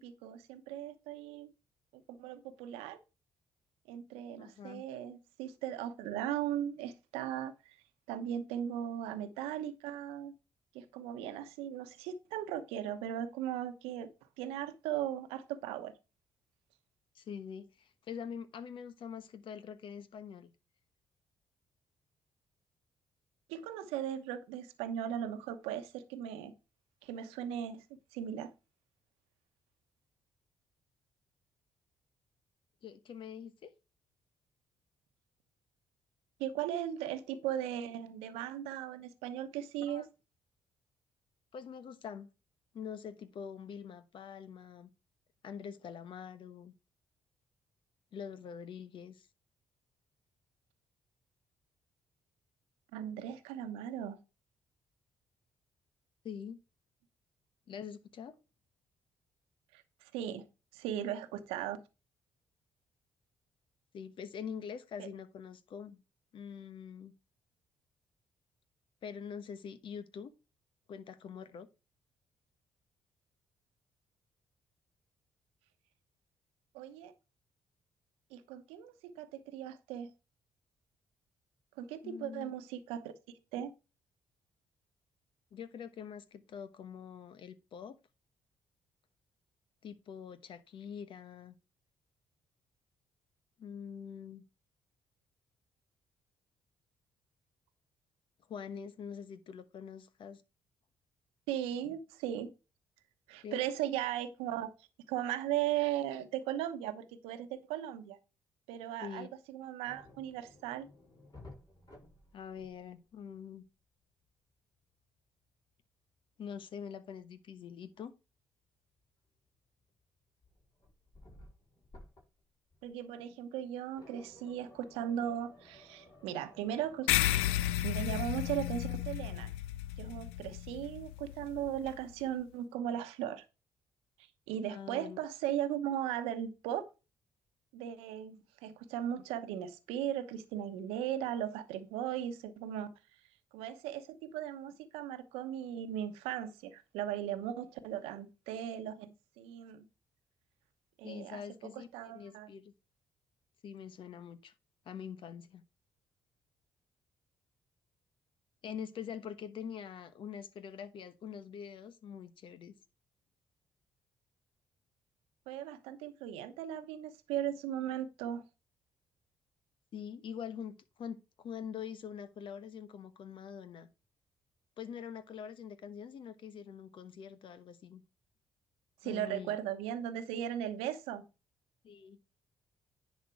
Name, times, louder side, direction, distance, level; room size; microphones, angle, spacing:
voice 1, 0.0-1.5 2.1-3.0 3.9-7.8 8.1-10.3 10.7-14.1 14.4-15.9 23.5-26.5 27.0-27.8 28.1-28.5 36.4-40.1 52.9-54.2 59.7-60.5 60.7-61.8 65.0-65.1 76.7-77.1 78.3-80.1 81.8-83.0 83.5-83.7 101.5-102.5 103.3-104.7 105.1-108.2 108.7-110.9 122.8-127.1 127.8-129.5 130.0-133.4 134.5-136.8 137.7-142.9 143.5-149.9 151.0-151.4 151.9-152.5 165.5-168.4 179.0-181.2, right 11 dB, 80° right, 1.0 m, -37 dB
voice 2, 4.4-4.8 17.1-20.5 32.8-33.7 39.9-40.0 41.5-42.3 42.7-44.9 45.4-46.7 48.1-49.3 56.2-56.6 57.7-58.4 63.9-66.0 66.3-67.1 69.0-70.3 70.9-71.7 82.0-82.5 85.5-88.0 89.8-91.5 93.6-94.4 98.5-100.4 103.4-103.6 109.0-109.3 112.3-113.6 116.4-118.2 134.7-135.2 151.0-151.9 152.1-152.7 153.6-154.5 154.9-155.6 158.6-162.7 169.9-173.9 174.8-178.0 179.0-179.5 181.8-182.2, left 7 dB, 60° left, 1.0 m, -45 dB
sound 1, 109.8-113.1 113.4-113.6 117.1-117.2 119.5-119.9 120.4-122.5 122.7-123.0 124.0-127.8, left 1 dB, 40° left, 4.7 m, -57 dB
sound 2, 127.1-131.9, left 14 dB, 80° left, 0.4 m, -33 dB
10.5 x 4.3 x 4.6 m
hypercardioid pair, 50°, 10 cm